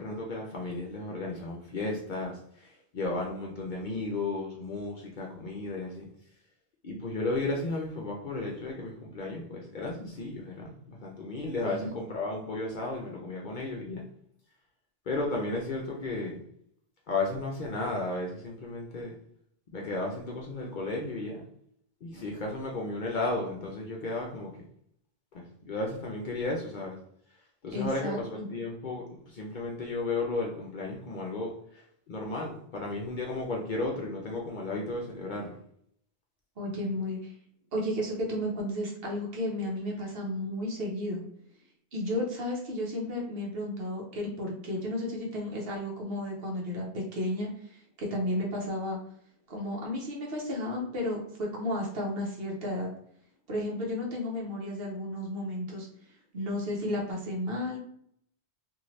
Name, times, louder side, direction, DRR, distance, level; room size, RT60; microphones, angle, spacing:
voice 1, 0.0-6.1 6.8-14.0 15.1-16.4 17.1-19.1 19.7-21.4 22.0-24.6 25.3-27.0 27.6-35.6, left 2 dB, 55° left, -1 dB, 0.6 m, -34 dB
voice 2, 27.7-28.5 36.6-37.3 37.7-41.2 41.9-47.5 48.0-49.0 49.5-52.9 53.5-55.9 56.3-57.8, left 1 dB, 60° right, -1 dB, 1.0 m, -33 dB
2.6 x 2.6 x 3.1 m, 0.68 s
omnidirectional pair, 1.1 m